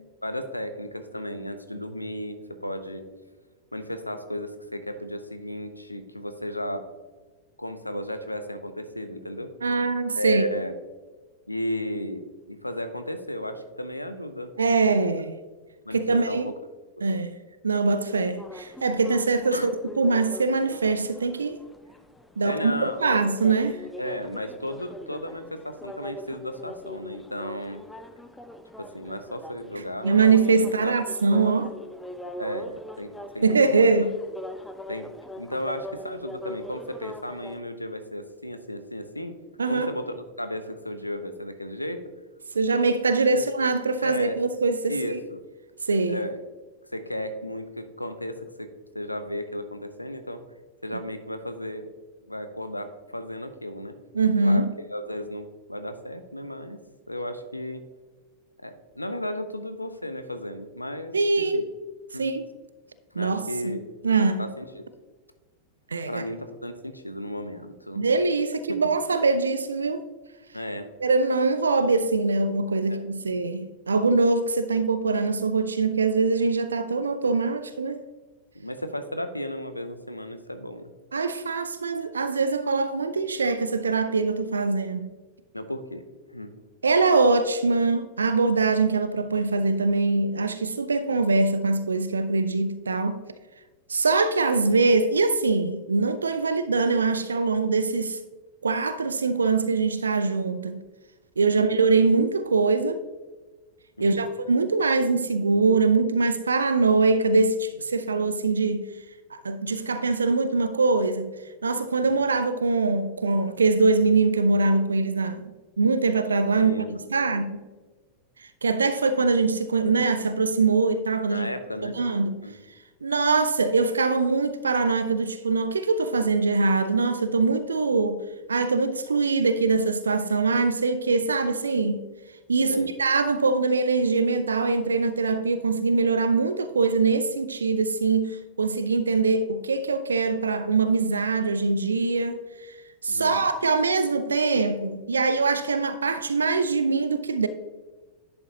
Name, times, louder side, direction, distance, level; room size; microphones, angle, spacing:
voice 1, 0.2-3.0 3.7-6.8 7.6-9.5 10.1-10.7 11.5-14.5 15.9-16.5 17.0-17.1 19.5-19.7 22.4-23.0 24.0-27.8 28.8-30.5 30.8-30.9 32.4-33.7 34.9-35.0 35.4-39.3 39.7-42.0 43.3-43.4 44.0-44.4 44.9-45.4 46.1-46.4 46.9-48.7 48.9-50.4 50.8-51.9 52.3-53.9 54.4-54.6 54.9-56.8 57.1-57.8 58.6-61.6 62.1-62.3 63.1-63.8 64.4-64.8 66.1-68.1 68.7-68.8 70.5-70.9 72.9-73.1 78.5-80.9 85.5-86.0 86.3-86.5 104.0-104.3 116.6-117.4 121.3-122.0 122.4-122.6 132.7-132.9 143.1-143.5, equal, 85° left, 0.6 m, -34 dB
voice 2, 9.6-10.4 14.6-15.4 15.9-16.5 17.0-17.4 17.6-19.7 20.0-21.6 22.4-23.8 30.0-31.7 33.4-34.1 39.6-39.9 42.5-45.2 45.9-46.2 54.1-54.7 61.1-61.6 62.2-62.5 63.2-63.8 64.0-64.5 65.9-66.2 68.0-70.0 71.0-78.0 81.1-85.1 86.8-93.2 93.9-98.2 98.6-100.8 101.4-103.0 104.0-108.8 109.3-111.3 111.6-117.5 118.6-121.5 121.8-122.4 123.0-128.2 128.5-132.0 132.5-142.4 143.0-147.5, right 3 dB, 75° right, 0.4 m, -23 dB
sound 1, 18.1-37.6, left 1 dB, 5° left, 0.5 m, -41 dB
10.5 x 5.5 x 2.9 m
figure-of-eight pair, 90°, 0 cm